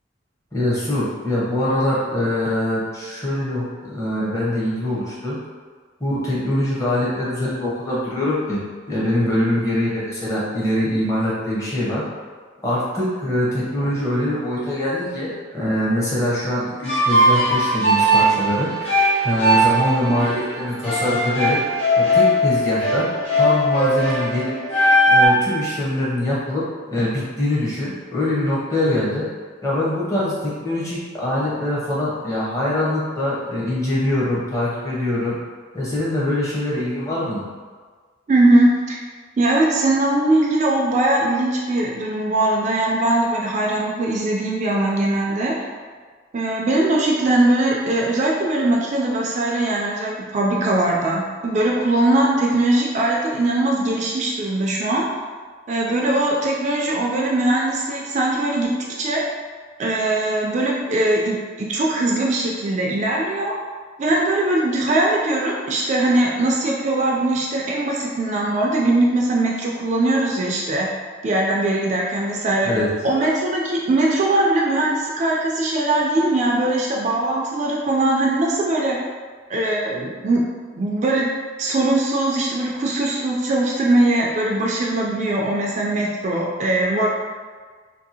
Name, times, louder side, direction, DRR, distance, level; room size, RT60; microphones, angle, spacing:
voice 1, 0.5-5.4 6.0-8.6 8.9-12.0 12.6-19.0 19.2-21.6 22.0-23.1 23.3-24.6 25.1-26.6 26.9-29.3 29.6-35.4 35.7-37.4 72.6-72.9, left 1 dB, 15° left, -7 dB, 0.7 m, -23 dB
sound 1, 16.8-25.3, equal, 30° left, 1.0 m, -19 dB
voice 2, 38.3-39.0 39.4-45.5 46.3-55.0 55.7-58.7 59.0-59.2 59.8-63.5 64.0-70.9 71.2-72.7 73.0-79.0 79.5-80.4 80.7-81.3 81.6-87.1, right 2 dB, 40° right, -2 dB, 0.3 m, -20 dB
2.6 x 2.6 x 2.7 m, 1.5 s
head